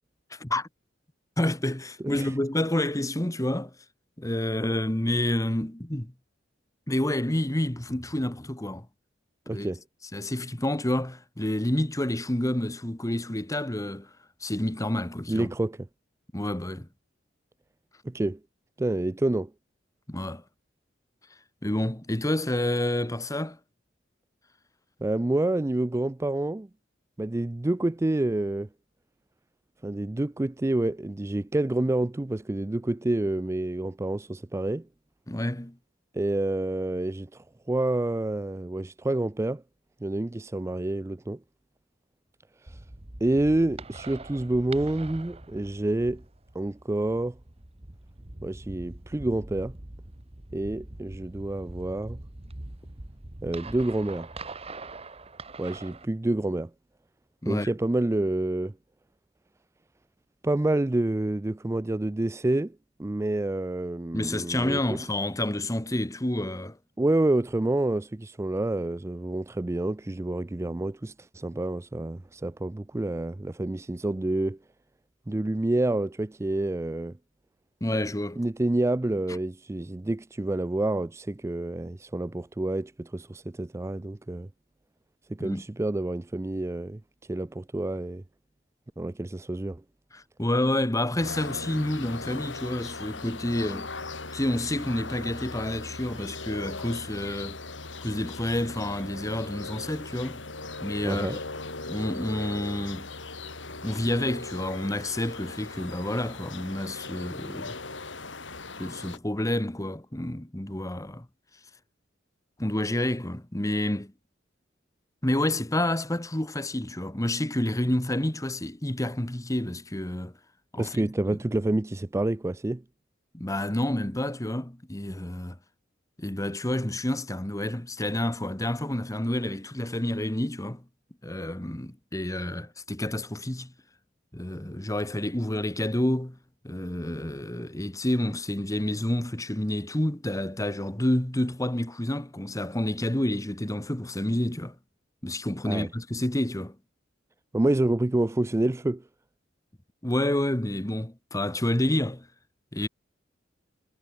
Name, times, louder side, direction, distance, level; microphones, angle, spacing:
voice 1, 0.3-0.7 1.4-3.7 4.2-6.1 6.9-8.9 9.5-9.7 10.1-14.1 14.4-15.5 16.3-16.9 20.1-20.4 21.6-23.6 35.3-35.8 57.4-57.7 64.1-66.8 77.8-78.4 79.3-79.4 85.4-85.6 90.1-93.9 94.3-97.6 98.0-100.4 100.8-101.4 101.9-103.1 103.8-107.7 108.8-111.3 112.6-114.1 115.2-120.3 120.7-121.4 123.3-125.6 126.2-130.8 131.2-133.7 134.3-136.4 136.6-144.7 145.2-146.8 150.0-152.3 152.7-152.9, left 1 dB, 20° left, 1.5 m, -29 dB
voice 2, 9.5-9.8 15.3-15.9 18.0-18.4 18.8-19.5 25.0-26.7 27.2-28.7 29.8-34.9 36.1-39.6 40.0-41.4 42.6-42.8 43.2-46.2 46.5-47.4 48.4-49.7 50.5-52.2 53.4-54.3 55.6-56.7 57.4-58.7 60.4-64.8 67.0-74.6 75.3-77.1 78.4-84.5 85.3-87.0 87.3-88.2 89.0-89.8 101.0-101.4 120.8-122.8 145.7-145.9 147.5-149.0, right 2 dB, 15° right, 0.4 m, -28 dB
sound 1, 42.7-56.1, right 2 dB, 35° right, 1.5 m, -43 dB
sound 2, 91.2-109.2, left 3 dB, 85° left, 5.5 m, -39 dB
head